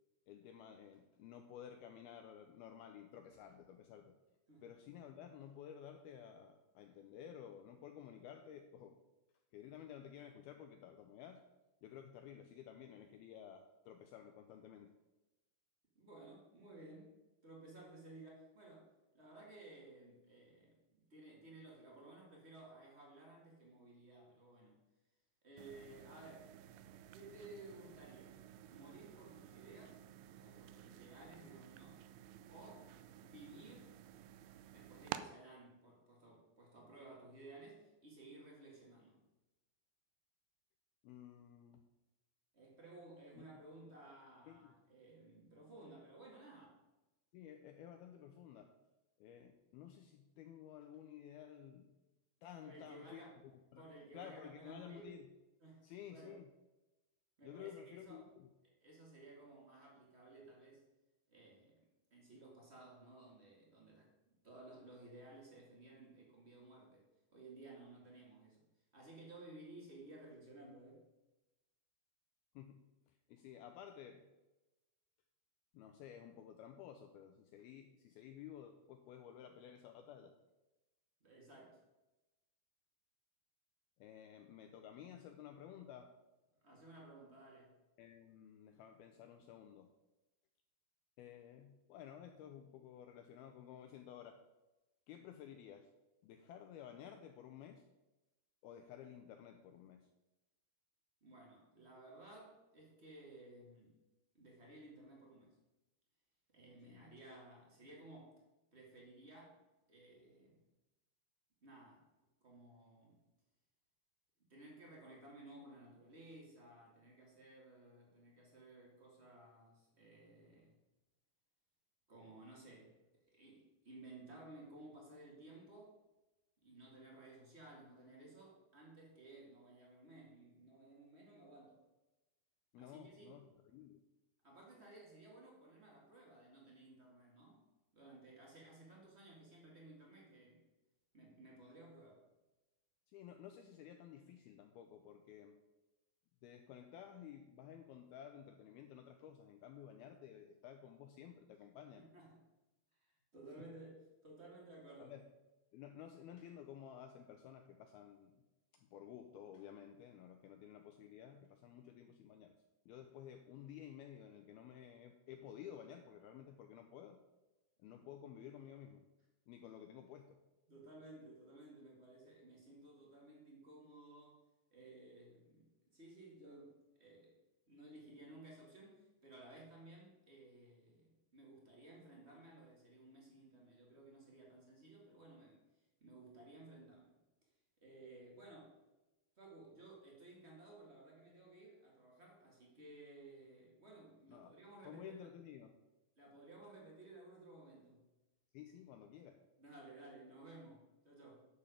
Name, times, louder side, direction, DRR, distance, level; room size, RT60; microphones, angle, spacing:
voice 1, 0.3-4.2 4.6-9.0 9.5-11.5 11.8-14.9 41.0-41.9 43.3-43.6 44.5-44.8 47.3-48.7 49.2-51.9 52.4-53.8 54.1-55.3 55.8-56.5 57.4-58.5 72.6-72.9 73.3-74.3 75.7-80.4 84.0-86.1 88.0-89.9 91.2-94.4 95.1-95.9 96.2-97.9 98.6-100.1 106.9-107.0 132.7-134.0 143.1-145.6 146.4-152.0 153.6-153.7 155.0-155.2 155.7-158.4 158.7-162.6 162.9-167.2 167.8-169.1 169.5-170.4 194.3-194.5 194.8-195.8 198.5-199.4, left 9 dB, 85° left, 6 dB, 2.2 m, -54 dB
voice 2, 15.9-17.2 17.4-18.9 19.1-24.8 25.4-26.5 27.1-30.0 30.4-32.0 32.5-33.9 34.7-39.2 42.5-46.8 52.6-53.3 53.8-55.2 55.6-56.4 57.4-58.3 58.6-60.8 61.3-67.1 67.3-68.6 68.9-71.0 81.2-81.8 86.6-87.7 101.2-103.9 104.3-105.6 106.5-108.4 108.7-109.6 109.9-110.6 111.6-112.1 112.4-113.2 114.5-120.8 122.1-123.0 123.3-126.0 126.6-131.8 132.7-133.4 134.4-137.6 137.9-140.7 141.1-142.2 151.9-152.5 152.9-155.1 170.7-174.4 174.7-177.4 177.7-185.6 186.0-187.2 187.8-188.8 189.4-195.3 196.1-198.1 199.6-201.5, right 2 dB, 35° right, -3 dB, 1.0 m, -57 dB
sound 1, 25.6-35.2, right 12 dB, 85° right, 2.7 m, -53 dB
10.0 x 6.7 x 5.2 m, 1.0 s
omnidirectional pair, 5.0 m